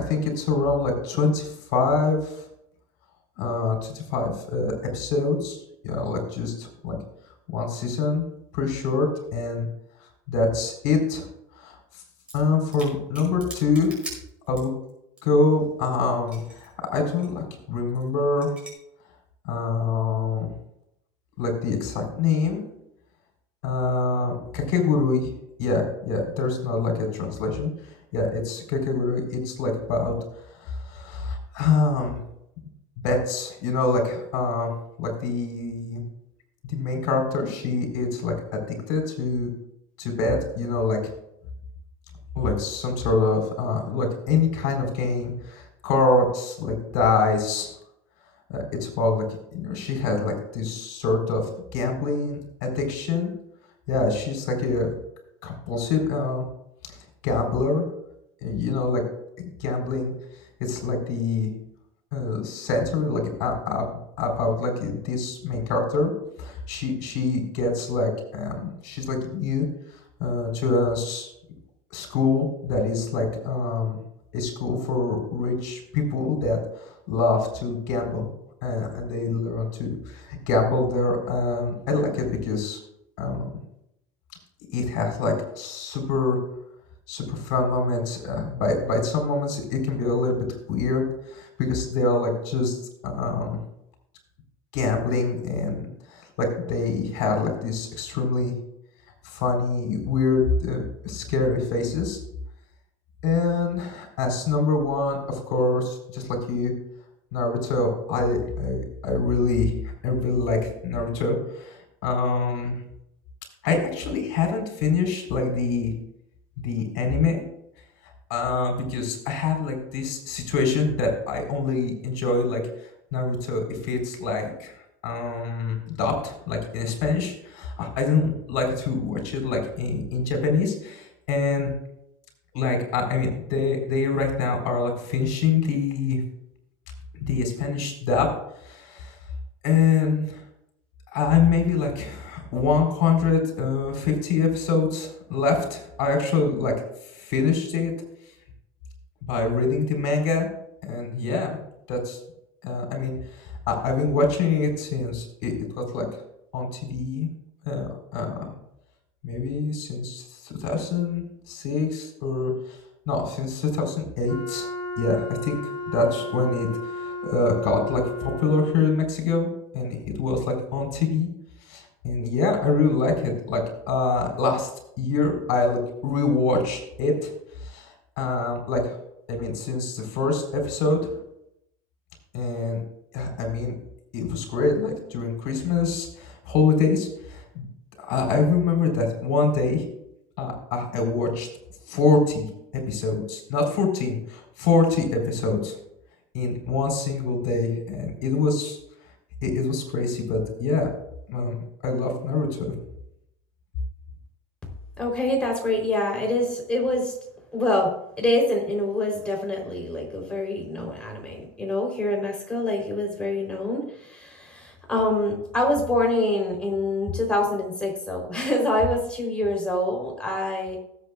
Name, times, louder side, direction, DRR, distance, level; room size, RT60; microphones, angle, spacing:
voice 1, 0.0-2.4 3.4-5.6 5.8-7.0 7.5-8.2 8.5-9.7 10.3-11.2 11.6-11.7 12.3-13.9 14.5-14.7 15.2-18.5 19.4-20.5 21.4-22.6 23.6-25.3 25.6-27.7 28.1-30.1 30.6-32.2 33.0-34.7 35.0-36.0 36.6-39.5 40.0-41.0 42.3-47.8 48.5-49.2 49.5-53.3 53.9-54.9 55.4-56.4 57.2-57.9 58.4-59.0 59.4-60.1 60.6-61.5 62.1-66.1 66.4-69.7 70.2-71.3 71.9-74.0 74.3-78.3 78.6-82.8 83.2-83.6 84.7-86.4 87.1-90.4 90.7-91.0 91.3-92.8 93.0-93.6 94.7-98.5 99.2-102.2 103.2-106.7 107.3-112.7 113.6-115.9 116.6-117.4 118.3-122.6 123.1-124.7 125.0-131.7 132.5-136.2 137.2-138.3 138.6-139.1 139.6-140.4 141.1-146.7 147.1-147.9 149.2-150.5 150.8-151.6 151.9-152.2 152.6-156.1 156.5-157.3 157.7-158.6 159.2-162.8 163.1-164.7 165.0-166.7 167.0-171.3 171.7-174.7 175.0-177.3 177.6-178.9 179.3-181.2 182.3-182.8 183.1-183.7 184.1-187.7 188.0-189.8 190.4-191.5 191.8-192.5 192.9-195.7 196.3-198.8 199.4-200.9 201.3-202.7, left 4 dB, 70° left, 3 dB, 4.3 m, -25 dB
sound 1, 12.2-12.5 12.7-14.9 15.2-15.3 15.4-16.7 16.9-17.3 17.9-18.1 18.4-18.7, right 2 dB, 15° right, 5.1 m, -41 dB
Wind instrument woodwind instrument, 164.3-168.9, left 2 dB, 40° left, 1.8 m, -33 dB
voice 2, 205.0-207.2 207.5-207.9 208.2-220.8, left 1 dB, 10° left, 0 dB, 3.8 m, -25 dB
19.5 x 8.4 x 2.5 m, 0.77 s
supercardioid pair, 130°, 9 cm